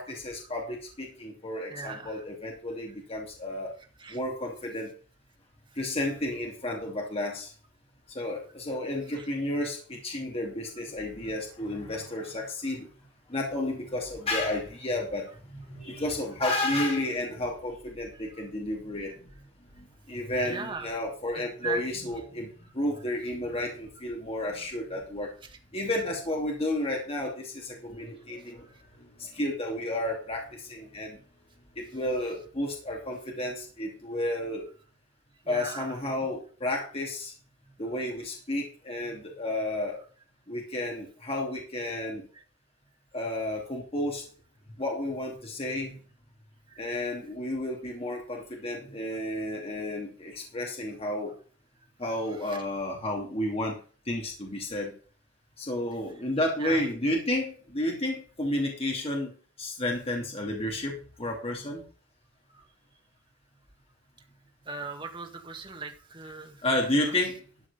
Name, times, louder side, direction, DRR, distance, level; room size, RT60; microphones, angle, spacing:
voice 1, 0.0-3.7 4.1-4.9 5.8-7.5 8.1-12.9 13.3-19.3 19.8-25.3 25.7-28.7 29.0-31.2 31.8-34.7 35.5-37.3 37.8-40.0 40.5-42.3 43.1-44.2 44.8-46.0 46.8-51.3 52.0-53.8 54.1-54.9 55.6-59.3 59.6-61.8 66.6-67.4, left 1 dB, 30° left, 0 dB, 2.6 m, -32 dB
voice 2, 1.7-2.2 4.0-4.2 9.1-9.3 20.4-20.9 21.6-21.8 35.4-35.9 46.7-46.8 52.5-52.6 56.6-56.8 62.5-62.6 64.6-66.6 66.9-67.2, right 3 dB, 25° right, 4 dB, 1.7 m, -38 dB
13.0 x 4.9 x 6.8 m, 0.39 s
head